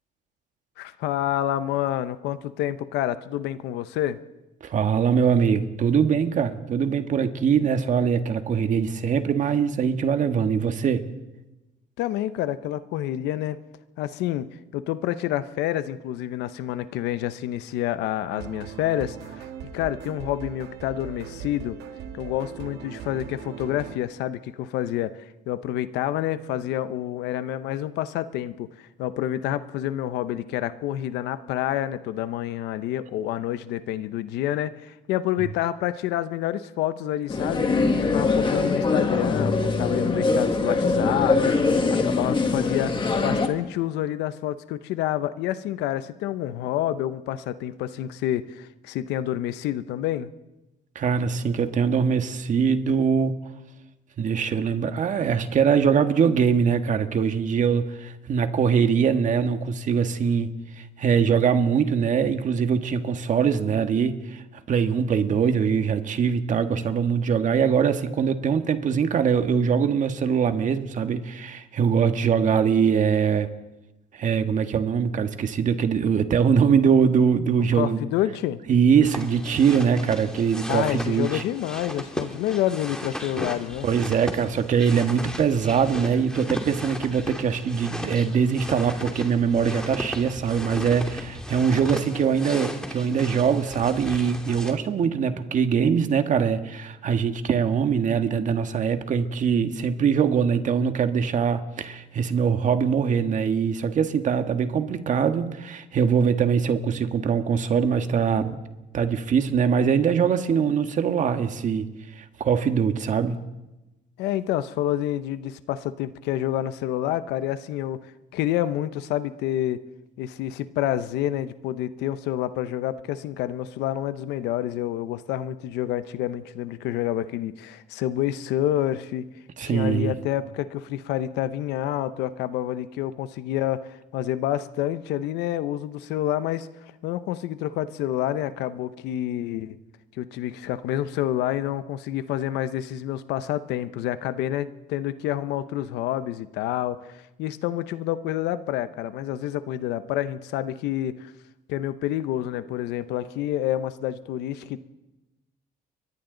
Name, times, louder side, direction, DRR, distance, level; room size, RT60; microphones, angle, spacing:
voice 1, 0.8-4.2 12.0-13.6 14.0-19.5 19.7-21.8 22.1-50.3 77.7-78.6 80.7-83.9 114.2-119.8 120.2-129.2 129.6-139.8 140.2-151.3 151.7-154.8, left 12 dB, 90° left, 13 dB, 1.0 m, -28 dB
voice 2, 4.6-11.0 50.9-53.3 54.2-60.5 60.8-73.5 74.1-78.0 78.7-81.4 83.8-108.6 108.9-111.9 112.1-113.4 129.6-130.1, right 7 dB, 45° right, 8 dB, 1.7 m, -22 dB
sound 1, 18.3-24.0, right 9 dB, 80° right, 1.9 m, -39 dB
sound 2, 37.3-43.5, left 3 dB, 30° left, 2.0 m, -22 dB
sound 3, 79.0-94.7, left 1 dB, 5° left, 2.5 m, -36 dB
30.0 x 23.5 x 4.0 m, 1.0 s
cardioid pair, 110°, 17 cm